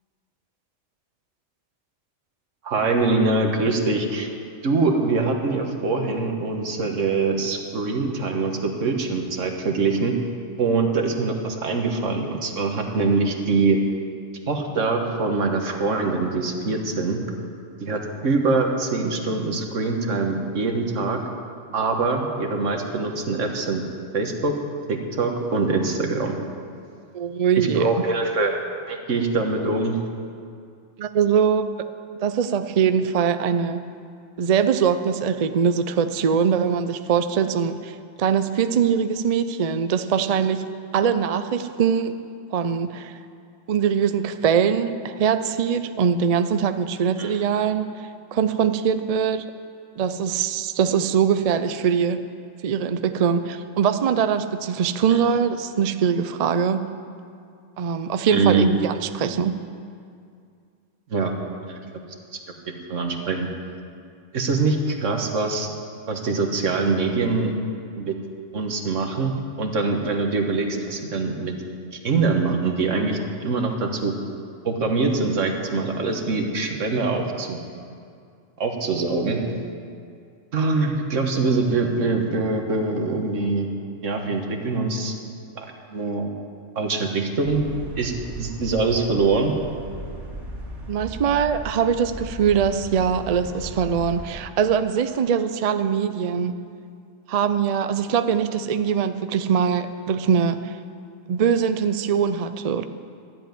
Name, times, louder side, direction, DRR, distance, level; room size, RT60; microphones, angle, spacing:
voice 1, 2.6-4.3 4.6-10.1 10.6-13.8 14.5-17.2 17.8-21.2 21.7-23.8 24.1-24.5 24.9-26.4 27.5-28.6 28.9-30.0 47.2-47.4 55.1-55.2 58.3-58.7 61.1-61.3 61.6-61.8 62.7-63.5 64.3-65.7 66.1-67.5 68.0-68.1 68.5-71.5 71.9-74.1 74.6-77.6 78.6-79.4 80.5-83.7 84.0-85.1 85.5-86.3 86.7-87.6 88.0-89.5, right 3 dB, 85° right, 3 dB, 1.6 m, -23 dB
voice 2, 27.1-27.9 31.0-31.6 32.2-33.8 34.4-40.6 40.9-42.1 42.5-43.1 43.7-49.4 50.0-52.2 52.6-56.8 57.8-59.6 90.9-96.6 97.3-100.7 101.3-102.8, right 7 dB, 50° right, 10 dB, 0.4 m, -22 dB
sound 1, 87.4-94.4, right 1 dB, 70° right, 2.3 m, -37 dB
12.5 x 7.8 x 9.3 m, 2.3 s
omnidirectional pair, 1.3 m